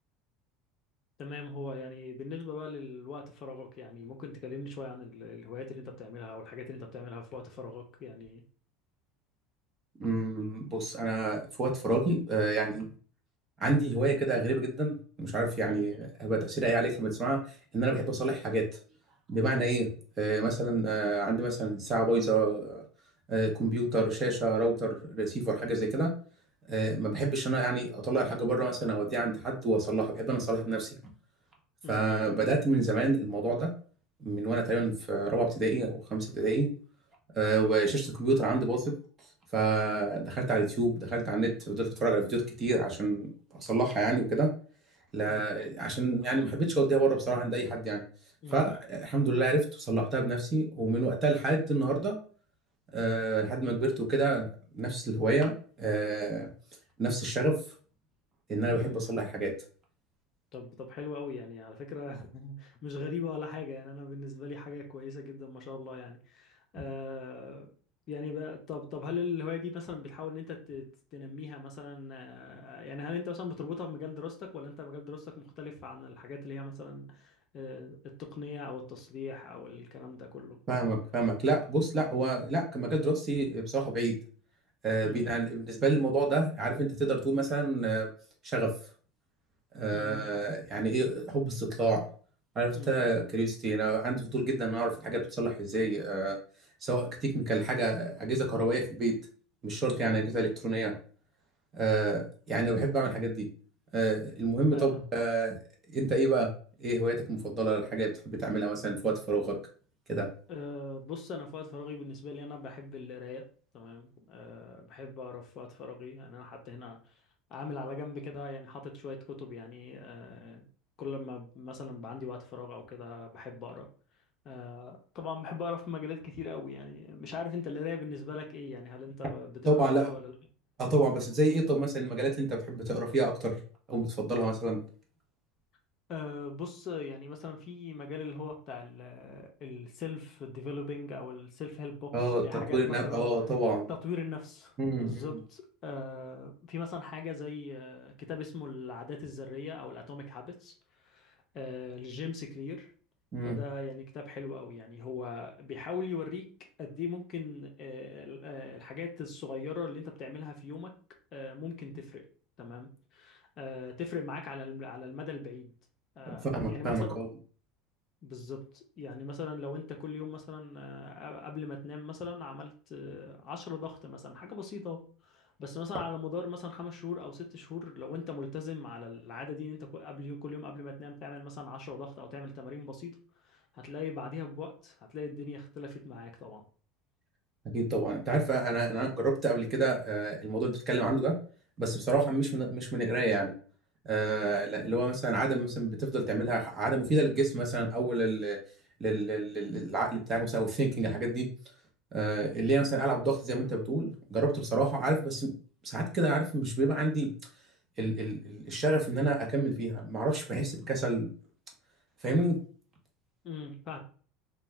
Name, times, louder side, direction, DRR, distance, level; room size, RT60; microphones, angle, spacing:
voice 1, 1.2-8.4 15.7-15.9 31.8-32.1 45.3-45.5 48.4-48.7 58.7-59.0 60.5-67.7 68.1-80.6 85.0-85.3 89.9-90.2 92.7-93.0 99.9-100.2 104.7-105.0 110.5-113.5 113.7-117.0 117.5-120.6 121.0-123.9 124.4-130.3 136.1-143.3 143.9-150.7 151.0-152.9 153.4-156.5 156.8-160.9 161.3-162.2 162.6-165.7 166.2-167.1 168.2-183.2 183.4-186.6 194.7-195.0 213.4-214.0, left 4 dB, 40° left, 2 dB, 0.6 m, -40 dB
voice 2, 10.0-12.9 13.6-17.4 17.7-18.6 19.3-19.9 20.2-22.8 23.3-26.1 26.7-31.0 31.9-33.7 34.2-36.7 37.3-38.9 39.5-44.5 45.1-48.0 48.5-52.2 52.9-54.5 54.7-55.5 55.8-56.5 57.0-57.5 58.5-59.5 80.7-84.2 84.8-88.1 88.4-88.7 89.7-92.0 92.6-96.4 96.8-99.1 99.6-100.9 101.7-103.5 103.9-105.6 105.9-106.5 106.8-109.6 110.1-110.3 129.7-130.1 130.8-133.5 133.9-134.8 142.1-143.9 144.8-145.2 153.3-153.6 166.3-167.3 187.6-191.4 191.8-193.5 194.0-198.6 199.0-201.5 202.1-205.5 205.8-207.3 208.0-211.3 212.2-212.6, right 2 dB, 25° right, 0 dB, 0.7 m, -29 dB
2.6 x 2.3 x 3.2 m, 0.41 s
cardioid pair, 155°, 0 cm